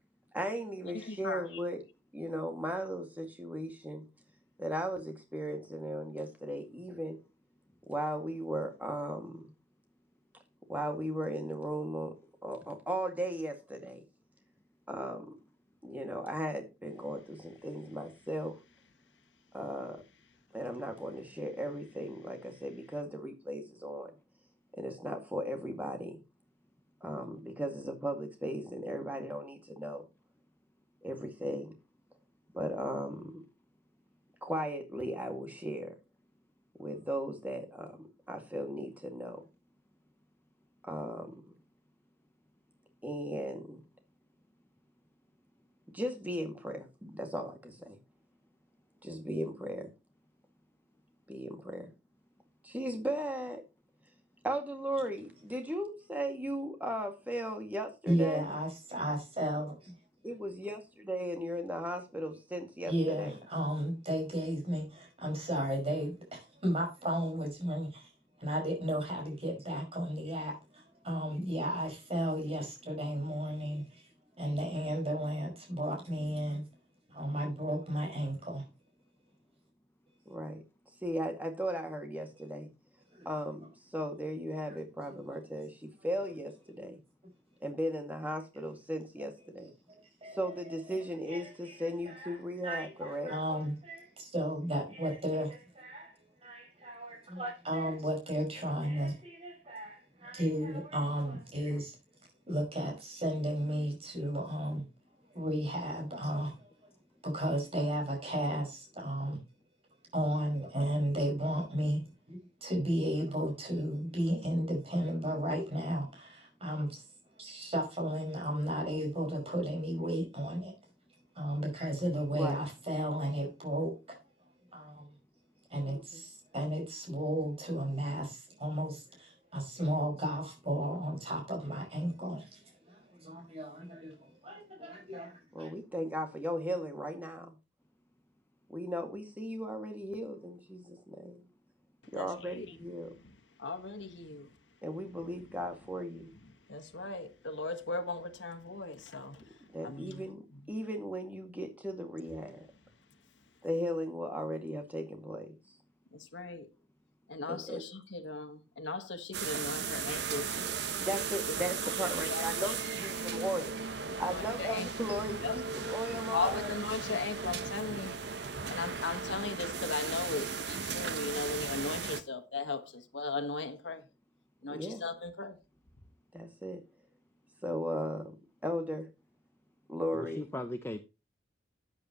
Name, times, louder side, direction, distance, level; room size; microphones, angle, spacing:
voice 1, 0.3-1.8 2.1-4.0 4.6-7.2 7.9-9.5 10.7-12.1 12.4-14.0 14.9-15.4 15.8-18.6 19.5-20.0 20.5-24.1 24.7-26.2 27.0-30.0 31.0-31.7 32.5-33.4 34.4-35.9 36.8-37.9 38.3-39.4 40.8-41.3 43.0-43.8 45.9-48.0 49.0-49.9 51.3-51.9 52.6-53.6 54.4-58.5 60.2-63.3 72.4-72.5 80.3-80.6 81.0-82.7 83.3-87.0 87.6-89.7 90.3-93.4 122.3-122.6 125.9-126.2 135.5-137.5 138.7-141.5 142.1-143.1 144.8-146.3 149.7-152.7 153.6-155.5 157.5-157.8 161.0-163.8 164.2-166.7 174.7-175.0 176.3-176.8 177.6-178.3 178.6-179.1 179.9-180.4, equal, 10° right, 2.1 m, -37 dB
voice 2, 0.9-1.4 142.1-142.7 143.6-144.5 146.7-150.7 156.1-156.7 157.3-160.8 161.8-163.1 164.3-164.9 165.4-165.6 166.3-168.2 168.7-174.0 174.6-175.6, left 3 dB, 85° left, 1.5 m, -37 dB
voice 3, 58.1-59.9 62.9-68.1 68.4-74.1 74.4-76.7 77.1-78.6 83.1-83.3 84.7-84.8 85.1-85.2 90.2-90.4 90.9-91.0 91.3-92.4 92.6-96.1 96.4-102.0 102.5-104.8 105.3-106.7 107.2-109.4 110.1-112.0 112.3-117.0 117.4-120.7 121.4-124.2 124.7-125.1 125.7-135.7, equal, 35° right, 5.4 m, -34 dB
sound 1, 159.3-172.2, right 5 dB, 65° right, 1.0 m, -36 dB
voice 4, 180.1-181.0, left 1 dB, 15° left, 0.7 m, -39 dB
13.0 x 8.9 x 3.0 m
head